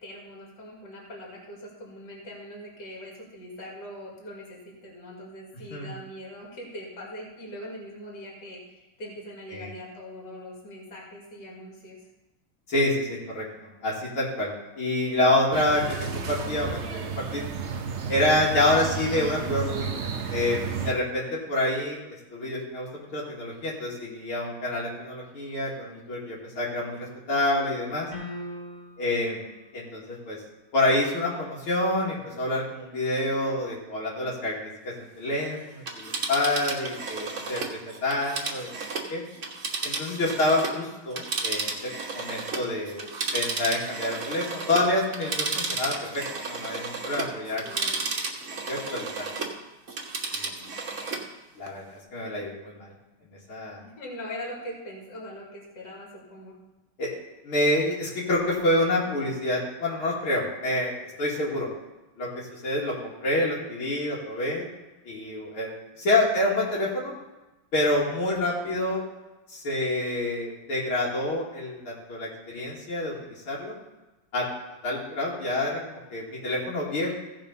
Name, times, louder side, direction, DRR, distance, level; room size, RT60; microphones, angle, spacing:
voice 1, 0.0-12.0 47.3-48.1 53.8-56.6, equal, 55° left, -2 dB, 3.1 m, -41 dB
voice 2, 12.7-14.5 14.8-15.8 16.1-17.4 18.1-22.0 22.3-28.1 29.0-29.4 29.7-30.4 30.7-37.6 38.0-38.7 39.1-39.2 39.8-47.8 48.7-49.2 50.3-50.6 51.6-52.9 53.3-53.8 57.0-57.1 57.4-61.7 62.2-64.7 65.0-65.7 66.0-67.1 67.7-69.0 69.5-73.8 74.3-74.5 74.8-77.2, left 1 dB, 80° left, -5 dB, 3.1 m, -27 dB
sound 1, 15.5-20.9, right 6 dB, 75° right, 0.6 m, -32 dB
sound 2, 28.1-29.2, left 1 dB, 20° left, 1.7 m, -38 dB
Telephone, 35.7-40.8 41.1-49.6 49.9-51.3 51.7-51.8, right 4 dB, 40° right, 1.4 m, -33 dB
15.5 x 5.2 x 5.5 m, 1.1 s
omnidirectional pair, 2.3 m